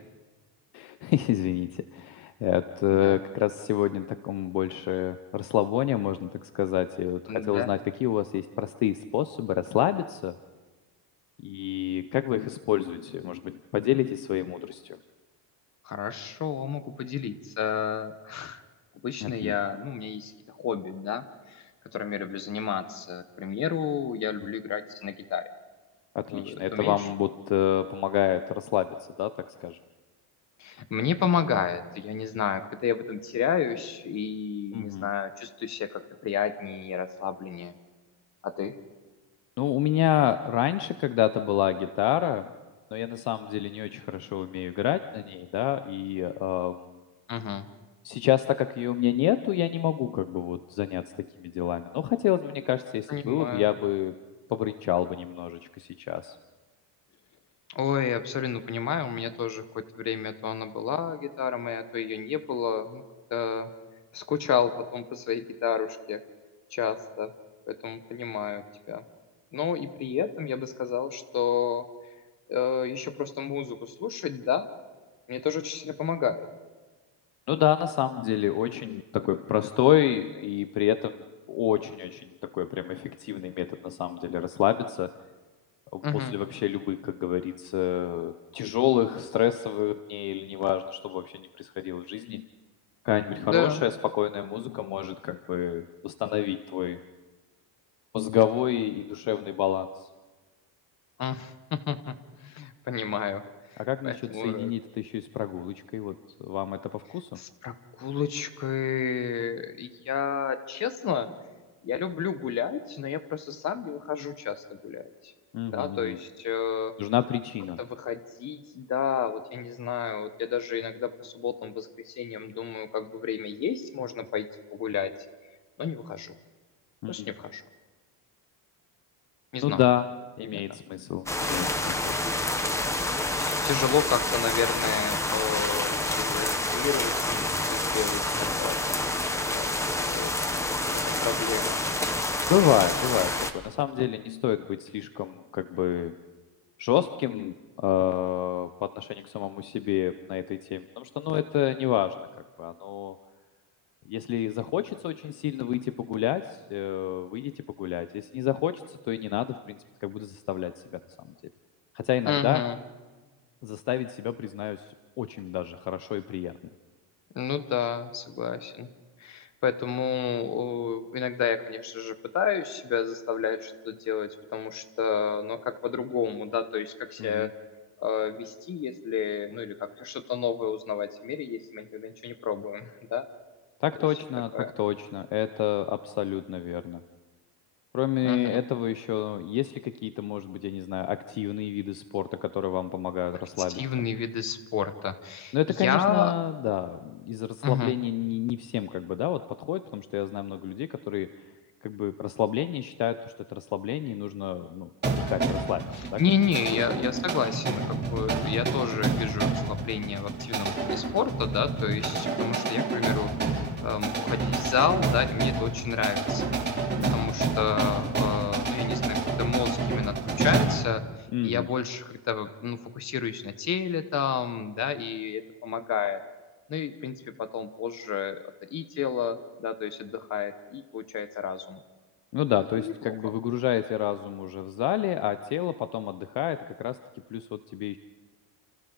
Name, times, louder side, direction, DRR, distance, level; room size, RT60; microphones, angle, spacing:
voice 1, 0.7-10.3 11.4-15.0 19.2-19.5 26.1-29.3 29.6-29.8 34.7-35.1 39.6-42.5 42.9-46.8 48.0-54.1 54.5-56.4 77.5-81.2 81.5-85.1 85.9-92.5 93.0-97.0 98.1-100.1 103.8-107.3 115.5-116.2 117.0-117.8 127.0-127.3 129.6-130.1 130.4-132.1 142.5-146.1 146.8-152.1 152.6-153.2 154.1-157.5 157.8-161.0 161.9-162.6 163.6-164.8 165.2-166.6 177.2-177.5 183.8-184.5 184.8-187.0 187.9-193.8 195.5-201.3 201.8-203.2 203.5-205.8 206.1-206.2 217.0-217.3 221.3-221.7 232.3-237.0 237.3-238.0, left 14 dB, 60° left, 12 dB, 0.8 m, -28 dB
voice 2, 7.3-7.7 15.8-18.6 19.0-20.3 20.6-21.7 21.9-25.5 26.3-27.0 30.6-37.7 38.4-38.7 47.3-47.7 53.1-53.7 57.7-59.6 60.0-63.0 63.3-63.7 64.1-66.2 66.7-67.3 67.7-68.6 68.9-69.0 69.5-71.8 72.5-74.7 75.3-76.4 86.0-86.4 93.4-93.8 101.2-102.1 102.4-103.4 103.7-104.7 107.4-111.3 111.8-115.3 115.7-116.9 117.8-125.1 125.8-126.3 127.1-127.6 129.5-129.8 130.4-130.6 133.3-138.8 139.5-140.5 140.9-141.8 162.2-162.8 167.3-168.9 169.2-177.5 178.0-183.2 184.5-184.7 188.2-188.6 193.7-196.3 197.6-197.9 205.9-216.6 217.1-226.2 226.7-228.4 228.7-231.8 232.8-233.1, left 8 dB, 35° left, 11 dB, 1.2 m, -30 dB
sound 1, 131.3-143.5, left 1 dB, 5° left, 0.9 m, -28 dB
sound 2, 205.0-220.9, right 3 dB, 20° right, 3.3 m, -29 dB
29.0 x 29.0 x 4.0 m, 1.3 s
cardioid pair, 170°, 45 cm